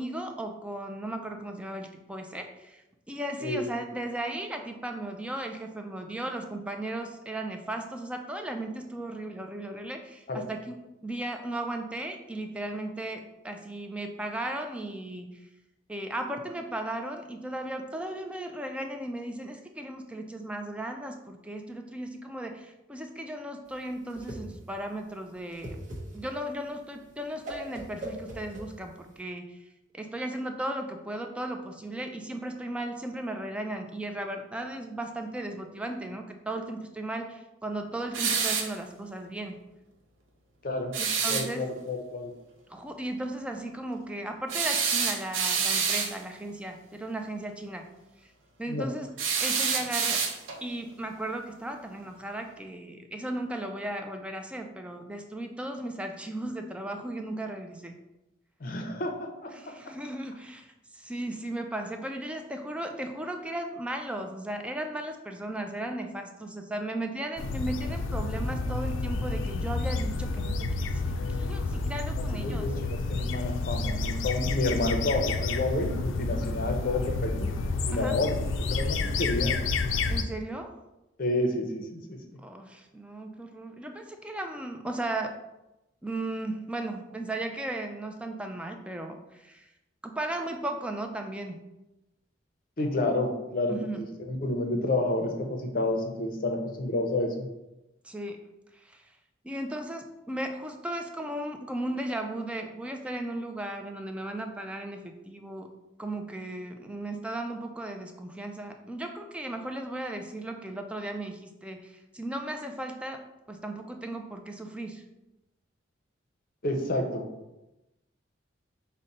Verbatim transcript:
o con no me acuerdo cómo se llamaba el tipo ese. Y así, o sea, desde ahí la tipa me odió, el jefe me odió, los compañeros eran nefastos, o sea, todo el ambiente estuvo horrible, horrible, horrible, hasta que un día no aguanté y literalmente así me pagaron y eh, aparte me pagaron y todavía, todavía me regañan y me dicen, es que queremos que le eches más ganas porque esto y lo otro, y así como de, pues es que yo no estoy entonces en sus parámetros de, yo no, yo no estoy, yo no estoy en el perfil que ustedes buscan porque estoy haciendo todo lo que puedo, todo lo posible y siempre estoy mal, siempre me regañan y la verdad es bastante desmotivante, ¿no? Que todo el tiempo estoy mal cuando todo el tiempo estoy haciendo las cosas bien. Claro. Entonces, y entonces así como que, aparte era china la, la empresa, la agencia, era una agencia china. Entonces, no. Eso ya agarré y me acuerdo que estaba tan enojada que eso nunca lo voy a volver a hacer, pero destruí todos mis archivos de trabajo y yo nunca regresé. Sí, sí me pasé, pero yo ya te juro, te juro que eran malos, o sea, eran malas personas, eran nefastos, o sea, me metían en, me metían en problemas todo el tiempo de que yo había dicho que no sé qué, y yo sí, claro, con ellos. Mi hermano trabajó en multinacional, todo otro país. ¿En serio? Sí, sí, sí, sí, sí, sí. Oh, no, qué horror. Yo pensé que eran, o sea, mmm, bueno, pensaría que no están tan mal, pero pagan muy poco, ¿no? También. Sí, claro, claro, porque Ujú. ellos tienen volumen de trabajadores capacitados, entonces están acostumbrados a eso. Sí. Y entonces, me, justo es como un, como un déjà vu de voy a estar en un lugar en donde me van a pagar en efectivo, como que me está dando un poco de desconfianza. Yo creo que mejor les voy a decir lo que el otro día me dijiste. Si no me hace falta, pues tampoco tengo por qué sufrir. Exacto.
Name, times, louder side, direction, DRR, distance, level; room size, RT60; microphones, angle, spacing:
voice 1, 0.0-2.8 3.1-10.7 11.0-15.4 15.9-25.8 26.1-29.5 29.9-39.6 41.0-41.7 42.7-47.9 48.6-49.1 49.4-50.2 50.6-58.0 59.5-72.7 77.9-78.2 80.1-80.7 82.4-85.3 86.0-89.7 90.0-91.6 93.7-94.0 98.0-98.4 98.7-99.1 99.4-105.7 106.0-113.2 113.5-115.0, right 1 dB, 5° right, 4 dB, 0.3 m, -36 dB
Whoosh swoosh swish, 23.7-29.2, right 1 dB, 40° right, 0.8 m, -41 dB
sound 1, 38.1-38.8 40.9-41.5 44.5-46.2 49.2-50.6, right 6 dB, 80° right, 0.6 m, -27 dB
voice 2, 41.3-42.3 48.7-48.9 58.6-59.5 72.2-77.5 77.9-78.4 78.7-79.6 81.2-82.2 92.8-97.5 116.6-117.2, left 2 dB, 45° left, 3 dB, 0.6 m, -30 dB
sound 2, 67.4-80.2, left 3 dB, 90° left, 0.4 m, -30 dB
5.1 x 2.1 x 4.0 m, 0.96 s
head